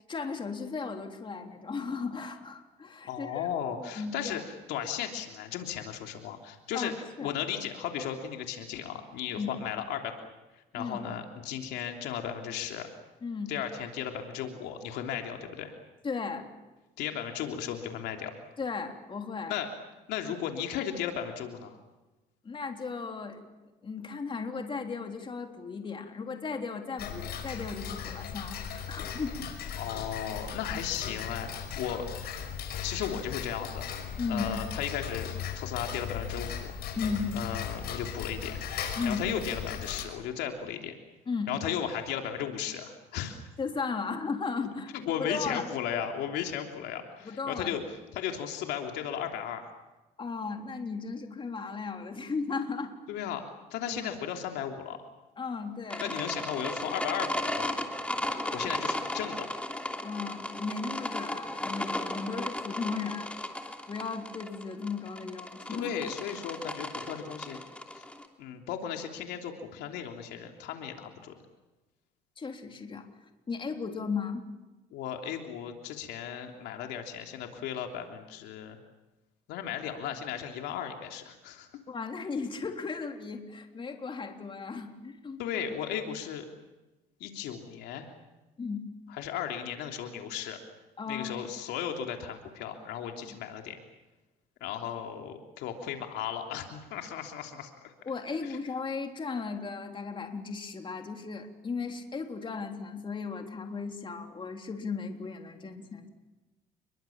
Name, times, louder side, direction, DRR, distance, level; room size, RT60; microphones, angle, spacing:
voice 1, 0.1-3.5 3.8-4.3 6.7-6.9 7.2-7.4 9.4-9.5 10.7-11.1 13.2-13.5 16.0-16.5 18.6-19.5 22.4-23.4 23.8-29.5 30.6-30.8 34.2-34.5 36.9-37.3 39.0-39.2 41.3-41.5 43.6-45.7 47.2-47.8 50.2-52.9 54.0-54.2 55.4-56.2 60.0-63.3 63.9-65.9 72.4-73.1 73.5-74.4 81.9-85.4 88.6-88.8 91.0-91.5 98.1-106.1, left 4 dB, 30° left, 4 dB, 3.5 m, -36 dB
voice 2, 3.1-4.4 4.7-6.9 7.2-10.1 10.7-12.9 13.5-15.7 17.0-18.3 19.5-19.7 20.1-21.7 29.8-32.4 32.8-33.8 34.3-37.0 37.3-38.6 39.0-40.9 41.5-43.4 44.9-47.8 48.1-49.7 53.1-53.4 53.7-55.0 56.0-57.8 58.5-59.4 65.7-67.6 67.9-68.0 68.4-71.3 74.9-78.8 79.5-81.7 85.4-86.5 87.2-88.1 89.1-90.6 91.1-93.8 94.6-97.9 98.4-98.6, left 9 dB, 85° left, 4 dB, 3.3 m, -35 dB
Tick-tock, 27.0-40.0, left 8 dB, 70° left, 5.5 m, -37 dB
sound 1, 55.9-68.3, left 1 dB, 5° left, 2.9 m, -35 dB
28.5 x 23.0 x 7.3 m, 1.1 s
cardioid pair, 110°, 17 cm